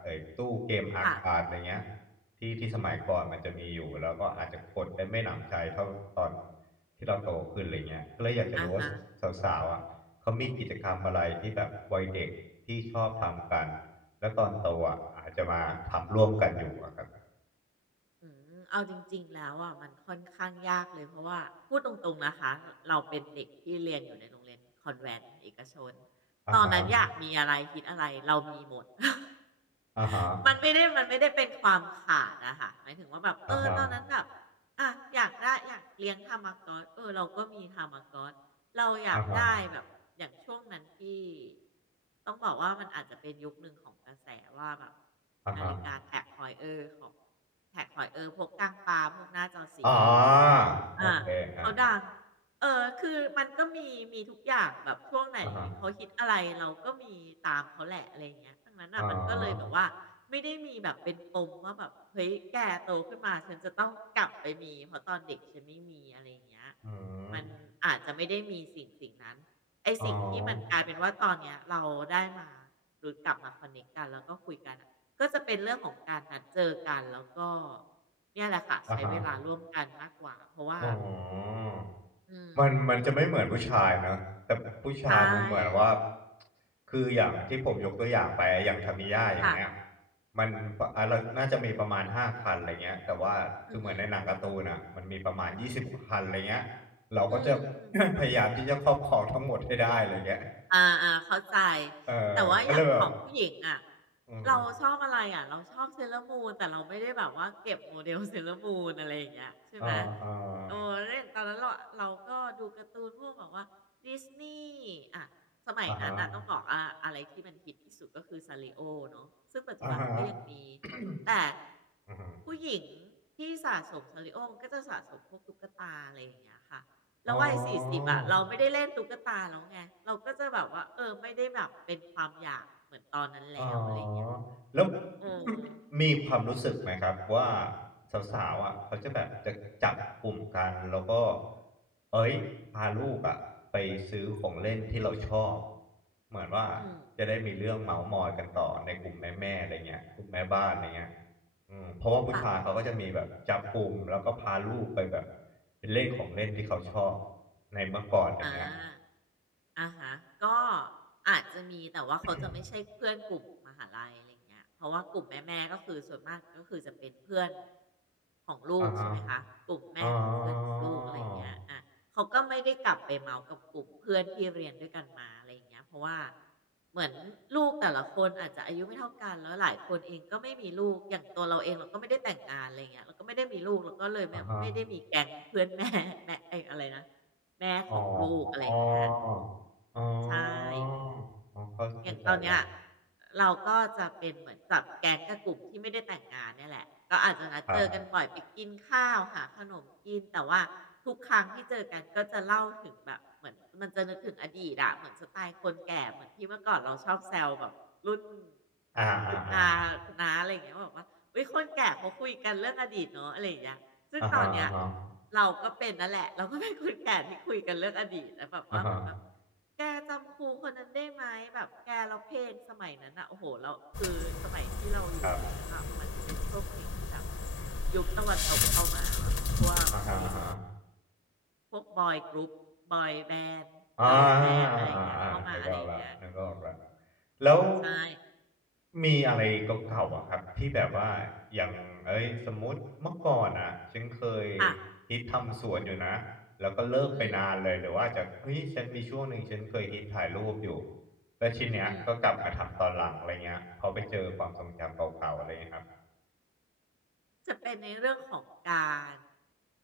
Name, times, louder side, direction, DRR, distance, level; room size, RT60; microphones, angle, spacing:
voice 1, 0.0-1.8 2.4-4.5 4.8-6.5 7.0-8.9 9.2-9.8 10.3-10.5 10.8-12.3 12.7-13.8 14.2-16.9 26.5-26.9 30.0-30.4 33.5-33.8 39.1-39.5 45.5-45.8 49.8-51.7 55.4-55.7 59.0-59.6 66.8-67.4 70.0-70.6 78.9-79.2 80.8-81.8 82.6-84.2 84.5-86.0 86.9-89.7 90.3-96.7 97.1-97.6 97.9-100.4 102.1-103.1 104.3-104.5 109.8-110.7 115.9-116.3 119.8-120.3 120.8-121.2 122.1-122.4 127.3-128.3 133.6-134.4 134.7-135.0 135.3-135.6 135.9-137.7 138.1-139.5 139.8-140.0 140.2-141.4 142.1-142.4 142.7-143.4 143.7-145.6 146.3-146.8 147.2-151.1 151.7-155.2 155.8-157.2 157.7-158.7 162.3-162.4 168.8-169.2 170.0-171.5 184.3-184.7 187.9-188.3 188.6-189.4 189.9-191.2 191.6-192.6 197.7-197.8 208.9-209.7 214.2-214.9 218.7-219.0 225.2-225.4 229.9-230.6 234.0-236.7 237.4-237.9 238.9-244.7 245.1-246.2 246.6-250.8 251.4-255.8, left 1 dB, 10° right, 2 dB, 5.5 m, -30 dB
voice 2, 8.6-9.0 18.2-24.6 24.9-25.5 25.8-25.9 26.5-29.3 30.0-34.2 34.8-38.3 38.7-39.8 40.2-41.5 42.3-43.7 44.3-44.9 45.6-47.1 47.7-49.7 49.9-50.1 51.0-51.2 51.6-52.1 52.6-59.9 60.3-61.9 62.1-66.7 67.3-69.4 69.8-72.6 73.0-74.8 75.2-77.8 78.4-81.0 82.3-82.6 85.1-85.7 89.4-89.6 93.7-94.1 97.3-97.6 100.7-101.9 102.4-103.8 104.4-110.1 110.7-112.7 112.9-113.6 114.0-115.3 115.7-117.5 118.3-119.2 119.5-120.8 121.3-121.5 122.5-123.1 123.4-125.0 125.8-126.3 126.7-126.8 127.2-132.6 133.1-134.1 135.2-135.6 146.8-147.0 152.3-152.4 158.4-159.0 159.8-160.9 161.2-163.4 163.8-167.5 168.5-169.4 169.7-170.1 170.4-170.5 170.8-171.8 172.2-176.3 176.9-187.0 187.6-189.1 190.3-190.8 192.0-192.7 193.3-196.8 197.1-198.3 198.6-200.7 201.1-203.2 203.4-206.1 206.4-207.7 208.0-208.5 209.5-211.0 211.3-213.8 214.1-214.7 215.3-218.8 219.8-225.8 226.3-227.2 227.9-229.3 229.6-229.9 230.2-230.3 231.7-232.5 232.9-233.6 234.1-236.1 237.8-238.1 244.6-244.8 247.2-247.3 251.9-252.0 257.5-259.2, right 4 dB, 80° right, 10 dB, 1.2 m, -33 dB
sound 1, 223.9-230.5, left 4 dB, 85° left, 0.9 m, -32 dB
29.5 x 29.5 x 5.3 m, 0.81 s
head